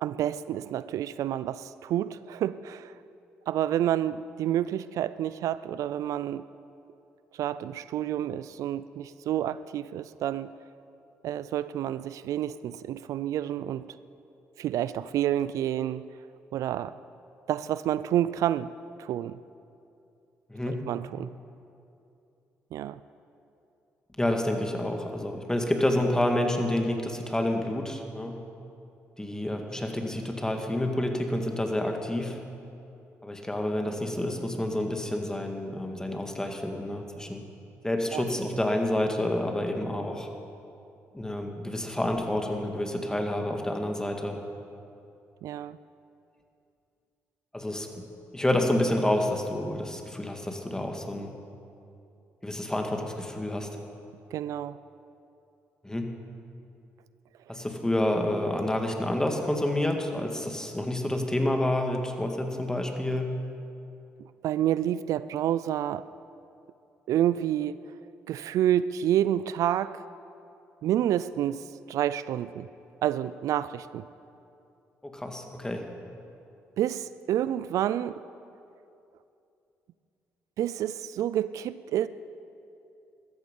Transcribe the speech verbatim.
Am besten ist natürlich, wenn man was tut. Aber wenn man die Möglichkeit nicht hat oder wenn man grad im Studium ist und nicht so aktiv ist, dann, äh, sollte man sich wenigstens informieren und vielleicht auch wählen gehen oder das, was man tun kann, tun sollte man Mhm. tun. Ja. Ja, das denke ich auch. Also, ich meine, es gibt ja so 'n paar Menschen, denen liegt das total im Blut, ne? Die, äh, beschäftigen sich total viel mit Politik und sind da sehr aktiv. Aber ich glaube, wenn das nicht so ist, muss man so 'n bisschen seinen ähm, seinen Ausgleich finden, ne, zwischen Ja. Selbstschutz auf der einen Seite, aber eben auch 'ne gewisse Verantwortung, 'ne gewisse Teilhabe auf der anderen Seite. Ja. Also, es ich höre das so 'n bisschen raus, dass du das Gefühl hast, dass du da auch so 'n gewisses Verantwortungsgefühl hast. Genau. Mhm. Hast du früher, äh, Nachrichten anders konsumiert, als das noch nicht so das Thema war mit WhatsApp zum Beispiel? Bei mir lief der Browser irgendwie gefühlt jeden Tag mindestens drei Stunden, also Nachrichten. Oh krass, okay. Bis irgendwann bis es so gekippt i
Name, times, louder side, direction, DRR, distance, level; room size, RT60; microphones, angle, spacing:
voice 1, 0.0-2.9 3.5-6.4 7.3-10.5 11.2-13.9 14.6-16.1 16.5-17.0 17.5-18.7 19.0-19.4 20.7-21.3 22.7-23.0 38.1-38.2 45.4-45.8 54.3-54.8 64.4-66.0 67.1-67.8 68.3-70.0 70.8-72.7 73.0-74.0 76.8-78.2 80.6-82.1, right 11 dB, 70° right, 16 dB, 0.4 m, -29 dB
voice 2, 20.5-20.9 24.2-28.4 29.2-32.4 33.2-37.4 37.8-40.3 41.1-44.4 47.5-48.0 48.3-51.3 52.4-53.7 55.8-56.2 57.5-63.4 75.0-75.9, left 1 dB, 10° left, 3 dB, 2.1 m, -29 dB
15.5 x 13.0 x 5.4 m, 2.7 s
supercardioid pair, 65°, 6 cm